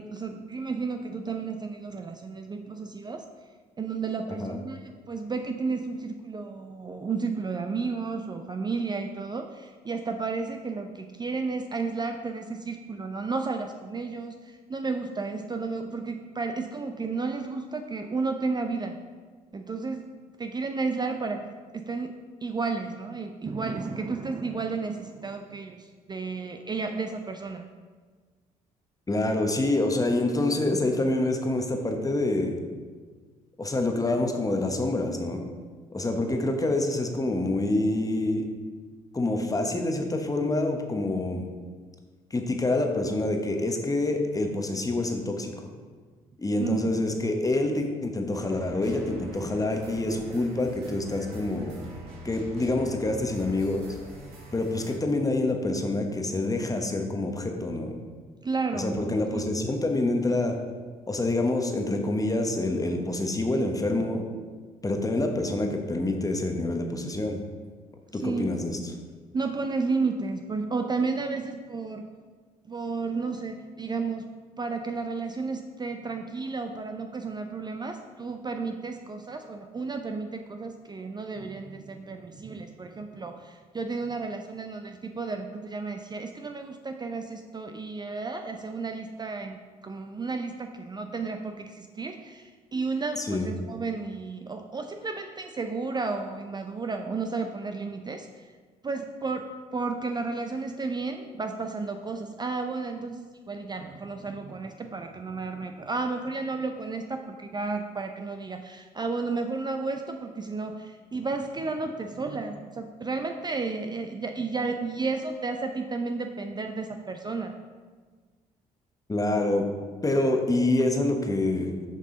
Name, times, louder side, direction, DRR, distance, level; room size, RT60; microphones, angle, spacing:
voice 1, 0.0-3.2 3.8-19.0 19.5-20.1 20.4-27.7 46.6-47.0 58.4-59.1 59.3-59.4 68.1-68.5 69.3-72.1 72.7-74.3 74.6-98.5 98.8-117.6, right 4 dB, 25° right, 5 dB, 0.5 m, -32 dB
voice 2, 29.1-32.5 33.6-35.5 35.9-38.4 39.1-41.5 42.3-45.5 46.4-51.7 52.2-53.9 54.5-58.0 58.7-60.6 61.1-64.3 64.8-67.4 68.1-68.8 93.2-93.5 119.1-119.7 120.0-121.7, left 2 dB, 20° left, 3 dB, 1.0 m, -26 dB
sound 1, 48.3-55.0, right 1 dB, 80° right, 1.3 m, -44 dB
6.6 x 5.4 x 3.7 m, 1.5 s
hypercardioid pair, 50°, 18 cm